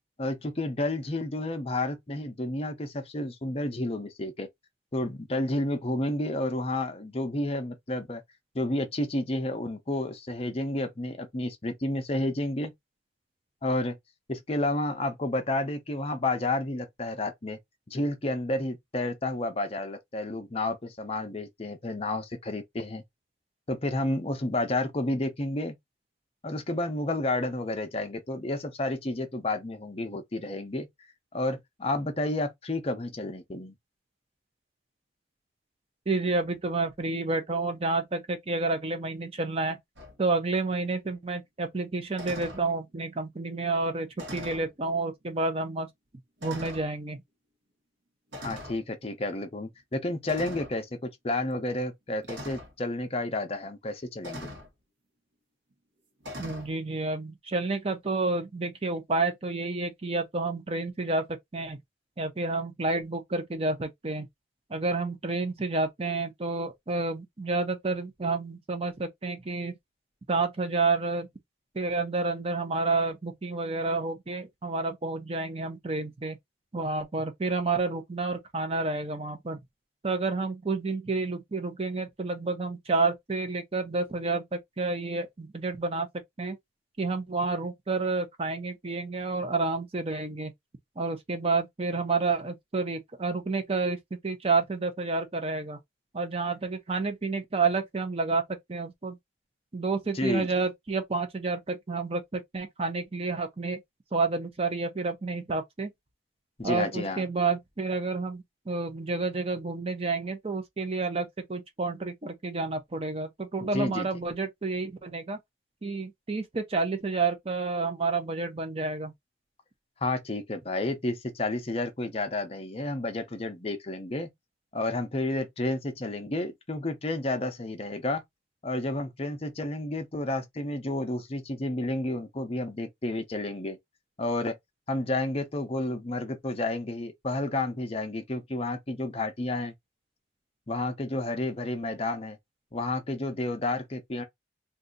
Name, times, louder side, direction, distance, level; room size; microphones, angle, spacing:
voice 1, 0.2-4.5 4.9-8.2 8.5-12.7 13.6-14.0 14.3-17.6 17.9-23.0 23.7-25.7 26.4-30.9 31.3-33.7 48.4-54.5 100.1-100.5 106.6-107.2 113.6-114.1 120.0-124.3 124.7-128.2 128.6-133.8 134.2-134.5 134.9-139.7 140.7-142.4 142.7-144.2, left 2 dB, 30° left, 0.6 m, -31 dB
voice 2, 36.1-39.8 40.2-45.9 46.4-47.2 56.4-61.3 61.5-61.8 62.2-64.3 64.7-69.8 70.3-71.3 71.7-76.4 76.7-79.6 80.0-86.1 86.4-86.6 87.0-90.5 91.0-94.0 94.2-95.8 96.1-98.4 98.7-99.2 99.7-103.8 104.1-105.9 106.6-115.4 115.8-119.1, right 3 dB, 30° right, 0.6 m, -29 dB
sound 1, 40.0-40.1 42.2-42.6 44.2-44.7 45.5-45.6 46.4-46.9 48.3-48.8 50.3-50.8 52.2-52.7 54.2-54.7 56.2-56.7, left 1 dB, 65° right, 1.0 m, -40 dB
2.6 x 2.3 x 3.8 m
head